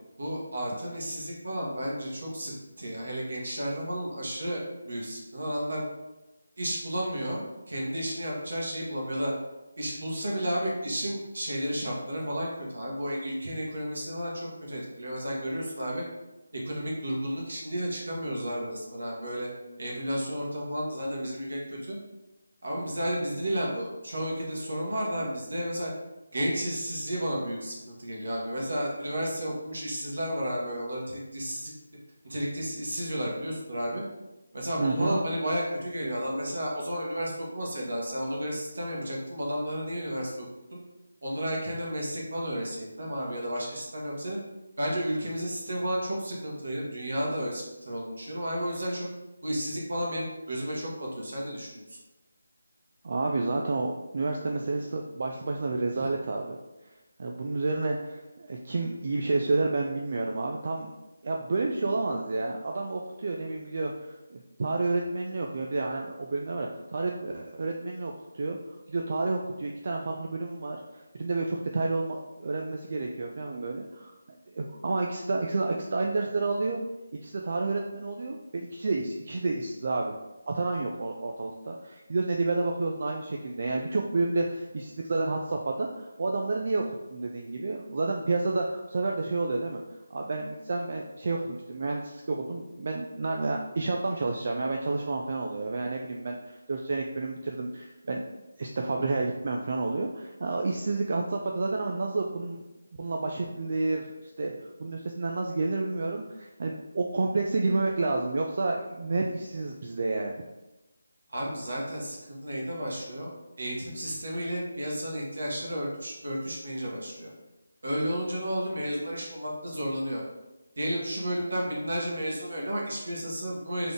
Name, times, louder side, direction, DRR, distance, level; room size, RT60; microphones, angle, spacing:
voice 1, 0.2-2.5 2.8-5.8 6.6-7.4 7.7-9.3 9.8-16.0 16.5-19.5 19.8-22.0 22.6-25.9 26.3-31.7 32.3-34.0 34.5-40.3 40.7-40.8 41.2-44.4 44.8-49.1 49.4-52.0 55.9-56.1 111.3-113.3 113.6-117.3 117.8-120.2 120.8-123.9, equal, 65° right, -2 dB, 1.5 m, -32 dB
voice 2, 34.8-35.2 53.0-56.6 57.2-60.9 61.2-68.6 68.9-74.1 74.6-76.8 77.2-80.2 80.5-89.8 90.1-98.2 98.6-102.6 103.0-104.5 104.8-110.3, right 3 dB, 35° right, 1 dB, 0.3 m, -30 dB
4.0 x 3.7 x 3.5 m, 1.0 s
figure-of-eight pair, 180°, 0 cm